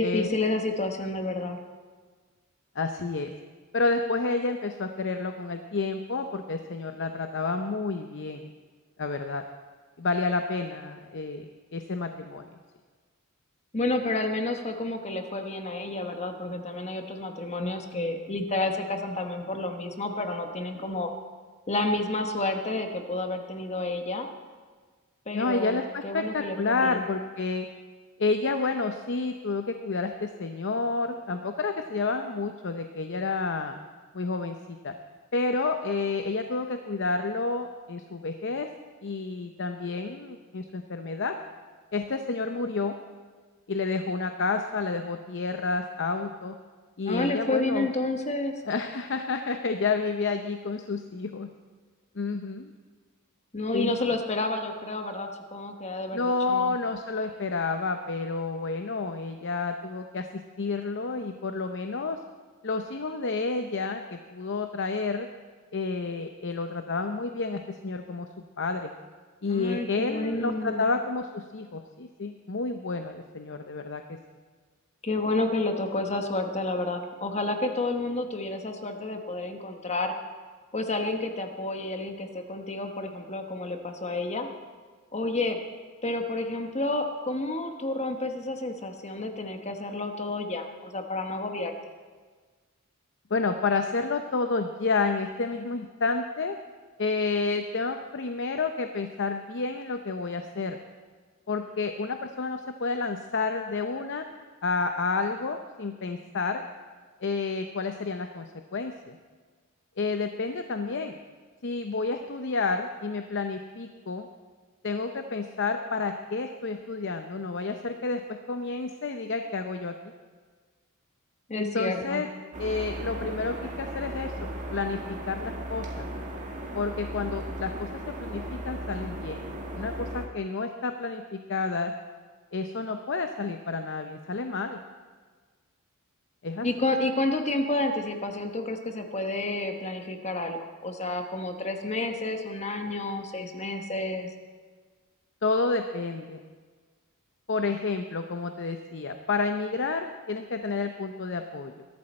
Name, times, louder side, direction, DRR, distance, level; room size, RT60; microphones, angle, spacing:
voice 1, 0.0-1.6 13.7-21.1 21.7-24.3 25.3-27.1 47.1-48.5 53.5-56.7 69.5-70.9 75.0-80.1 80.7-84.5 85.1-85.6 86.0-91.7 121.5-122.2 136.6-144.3, left 2 dB, 30° left, 5 dB, 1.1 m, -30 dB
voice 2, 2.8-3.3 3.7-8.5 9.0-9.4 10.0-12.5 25.3-27.7 28.2-33.8 34.1-34.9 35.3-38.7 39.0-41.3 41.9-42.9 43.7-46.6 47.0-47.9 48.6-51.5 52.2-52.7 53.7-53.9 56.1-62.2 62.6-65.3 65.7-68.3 68.6-68.9 69.4-74.2 93.3-96.6 97.0-100.8 101.5-104.3 104.6-106.6 107.2-109.2 110.0-111.1 111.6-114.3 114.8-119.9 121.6-122.3 122.6-126.1 126.7-129.5 129.8-131.9 132.5-134.8 136.4-136.7 145.4-146.4 147.5-151.9, left 3 dB, 55° left, 6 dB, 0.7 m, -30 dB
sound 1, 122.5-130.3, right 1 dB, 35° right, 1.8 m, -36 dB
21.5 x 11.5 x 4.3 m, 1.5 s
head